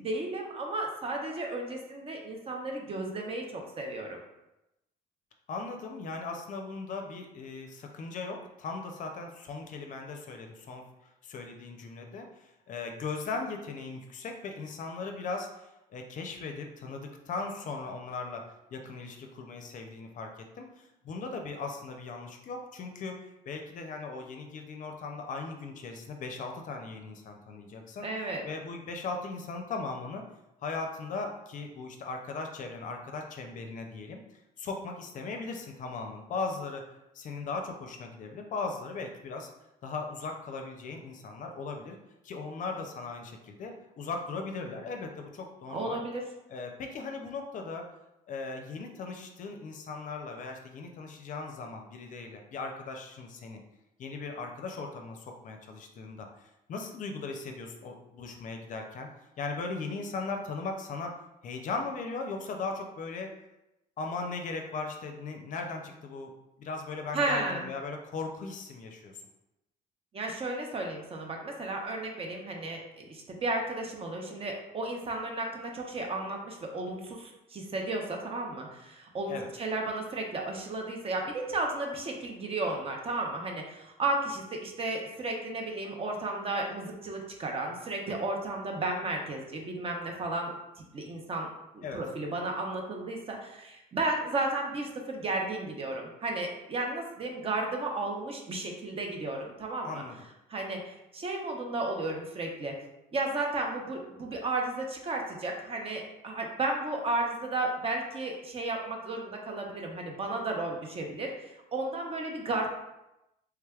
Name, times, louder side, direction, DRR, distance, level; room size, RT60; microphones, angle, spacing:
voice 1, 0.0-4.2 28.0-28.4 45.7-46.2 67.1-67.7 70.1-90.5 90.9-91.5 91.7-100.0 100.5-102.8 103.1-112.7, right 2 dB, 35° right, 1 dB, 0.7 m, -33 dB
voice 2, 5.5-18.4 18.7-23.1 23.5-28.1 28.4-30.2 30.6-34.2 34.6-36.8 37.1-39.5 39.8-42.0 42.2-46.0 46.5-47.8 48.3-53.6 54.0-59.1 59.4-61.1 61.4-63.3 64.0-66.3 66.6-69.2 79.3-79.5 91.8-92.0 99.8-100.2, left 4 dB, 50° left, 3 dB, 0.5 m, -38 dB
3.3 x 3.2 x 2.3 m, 0.91 s
cardioid pair, 110°, 17 cm